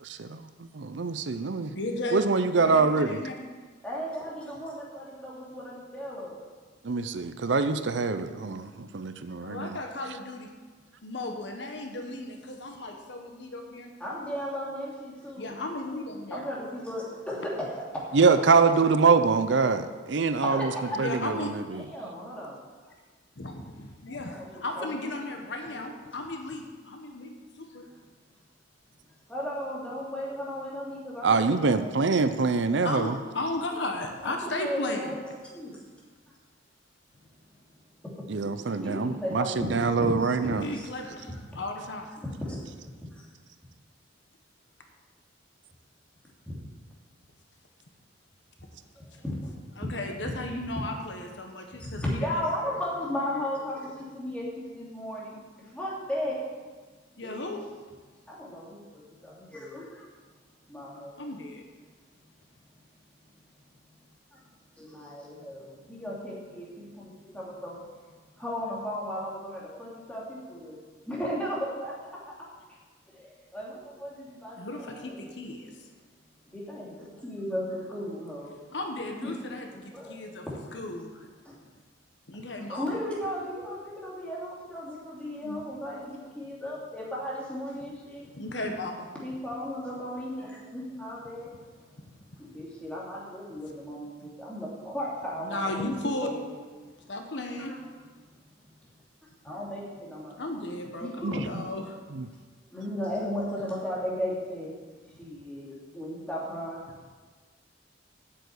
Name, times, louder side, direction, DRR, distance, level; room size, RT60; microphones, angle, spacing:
voice 1, 0.0-1.7 2.1-3.2 6.8-9.8 10.1-10.2 18.1-21.8 31.2-33.2 38.3-40.7 101.2-101.6 102.1-102.3, right 4 dB, 70° right, 11 dB, 0.6 m, -25 dB
voice 2, 1.7-2.2 2.6-3.5 9.4-10.5 11.0-13.9 15.4-16.5 20.9-21.5 23.4-27.9 32.8-35.2 40.6-42.1 49.8-52.3 57.2-57.6 61.2-61.6 74.6-75.7 78.7-80.5 80.7-81.2 82.3-82.9 85.4-85.6 86.1-86.2 88.3-89.1 94.2-94.3 95.4-96.3 97.1-97.8 100.4-102.3, left 2 dB, 65° left, 3 dB, 1.3 m, -35 dB
voice 3, 3.8-6.4 14.0-15.5 16.3-17.7 17.9-18.0 20.4-21.0 21.7-22.6 24.3-24.9 25.7-25.8 29.3-32.1 32.6-32.8 34.2-35.1 35.5-35.8 37.7-40.9 41.5-41.6 42.2-42.6 43.1-43.3 46.5-46.6 48.9-49.9 51.8-56.4 57.2-57.5 58.3-60.1 60.7-61.2 64.3-64.4 64.8-68.0 68.3-70.8 71.0-72.4 73.1-75.3 76.5-78.5 79.2-79.6 79.9-80.2 80.4-80.7 81.4-81.6 82.6-88.4 89.2-95.9 96.2-96.9 97.6-97.8 98.4-98.5 99.4-100.4 101.0-101.5 102.7-104.8 105.1-106.8, equal, 5° left, -6 dB, 2.8 m, -36 dB
9.0 x 6.9 x 8.2 m, 1.4 s
head